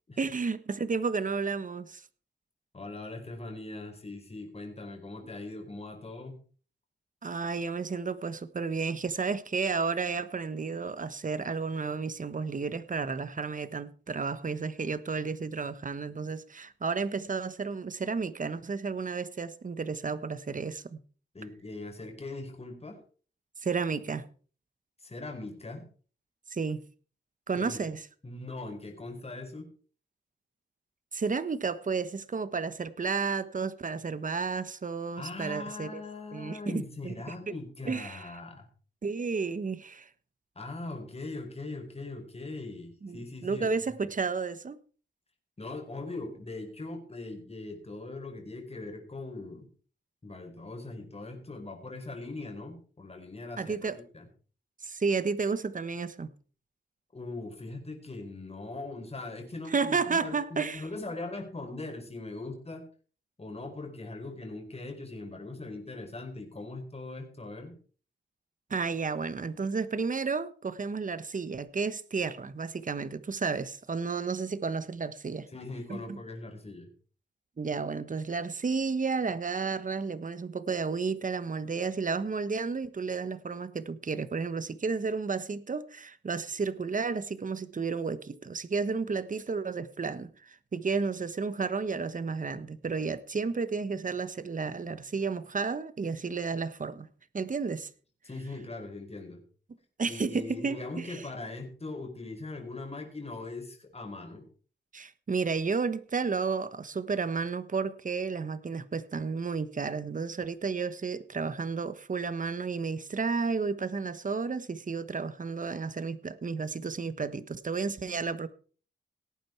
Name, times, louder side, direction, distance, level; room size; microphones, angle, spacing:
voice 1, 0.2-2.0 7.2-21.0 23.6-24.2 26.5-26.8 27.5-28.0 31.1-36.0 36.3-37.1 37.5-37.6 37.8-38.3 39.0-40.1 43.0-44.8 53.6-54.0 54.8-56.3 59.7-60.8 68.7-75.5 75.9-76.2 77.6-97.1 97.3-97.9 100.0-101.3 104.9-118.5, right 4 dB, 40° right, 1.2 m, -32 dB
voice 2, 2.7-6.4 21.3-23.0 25.0-25.8 27.6-27.8 28.2-29.7 35.2-38.7 40.5-43.7 45.6-49.7 50.2-54.3 57.1-62.8 63.4-67.8 75.5-76.9 98.2-99.4 100.0-104.5, left 2 dB, 30° left, 4.8 m, -40 dB
17.5 x 9.1 x 4.6 m
cardioid pair, 75°, 20 cm